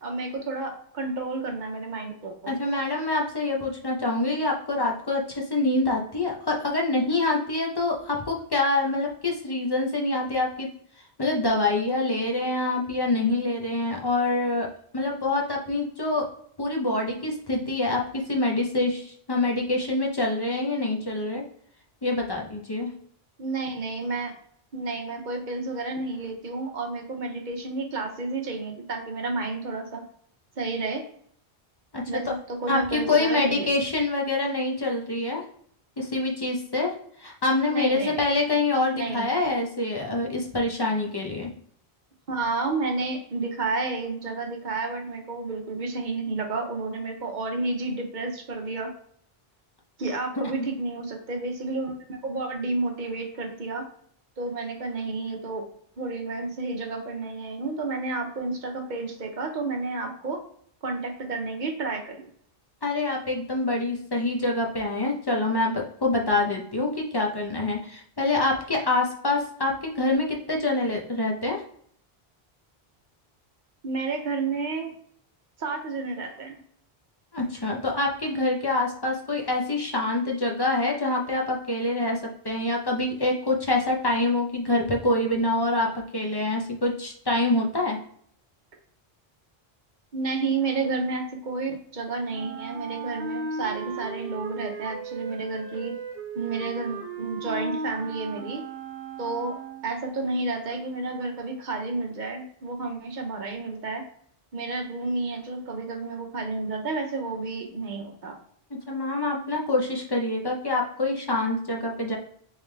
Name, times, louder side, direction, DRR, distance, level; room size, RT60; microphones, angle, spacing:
voice 1, 0.0-2.6 23.4-24.3 24.7-30.0 30.6-31.0 32.1-33.7 37.7-38.2 38.9-39.3 42.3-48.9 50.0-53.8 54.4-55.6 56.0-60.4 60.8-62.3 73.8-74.9 75.6-76.6 90.1-95.9 96.3-98.6 99.2-99.6 99.8-104.0 104.5-108.4, right 3 dB, 50° right, 2 dB, 0.9 m, -31 dB
voice 2, 2.5-10.7 11.2-14.7 14.9-16.3 16.6-21.4 22.0-22.9 31.9-32.3 32.7-35.4 36.0-36.9 37.2-41.5 62.8-71.6 77.3-88.0 108.7-112.2, left 2 dB, 30° left, 0 dB, 0.6 m, -26 dB
Wind instrument woodwind instrument, 92.3-100.0, right 4 dB, 90° right, 0.9 m, -36 dB
3.4 x 3.2 x 3.3 m, 0.62 s
omnidirectional pair, 1.0 m